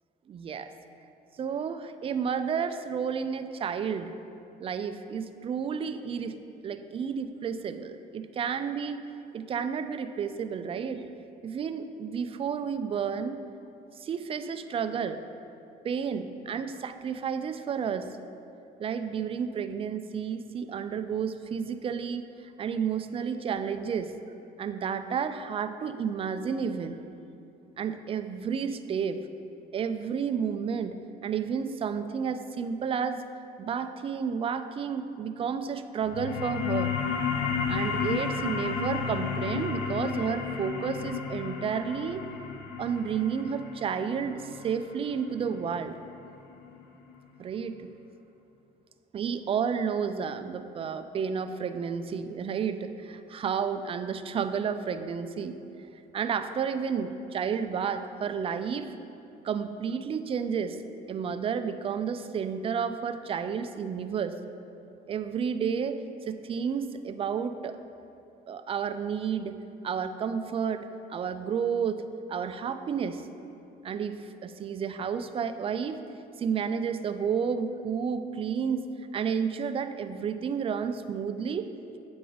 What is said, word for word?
Yes. So a mother's role in a child life is truly irre- like irreplaceable. It can be, it cannot be replaceable, right? Even before we burn, she faces struggle, pain, and sacrifices for us. Like during pregnancy, she undergoes physically and emotionally challenges, and that are hard to imagine even. And every step, every movement, and even something as simple as bathing, walking becomes a struggle for her. And yet she never complained because her focus is entirely on bringing her child safely into the world, right? We all know the, the uh, pain of pregnancy, right? How and the struggle of pregnancy, and after even childbirth her life completely changes. A mother becomes the center of her child's universe. Every day she thinks about uh, our need, our comfort, our growth, our happiness. And if she is a housewife, she manages the home, cook, cleans, and ensure that everything runs smoothly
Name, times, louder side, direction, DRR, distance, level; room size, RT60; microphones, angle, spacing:
voice 1, 0.3-0.7 1.4-4.1 4.6-9.0 9.3-11.1 11.4-13.4 14.0-15.2 15.8-18.1 18.8-22.3 22.6-24.1 24.6-27.0 27.8-29.2 29.7-33.2 33.6-36.9 37.7-42.2 42.8-46.0 47.4-47.9 49.1-55.6 56.1-58.9 59.4-60.8 61.1-64.4 65.1-66.0 66.3-67.8 68.5-69.6 69.8-72.0 72.3-73.2 73.8-76.0 76.4-81.7, right 6 dB, 35° right, 10 dB, 0.3 m, -31 dB
sound 1, 36.0-47.1, left 6 dB, 75° left, 0.7 m, -33 dB
7.7 x 4.8 x 3.9 m, 2.7 s
cardioid pair, 110°, 17 cm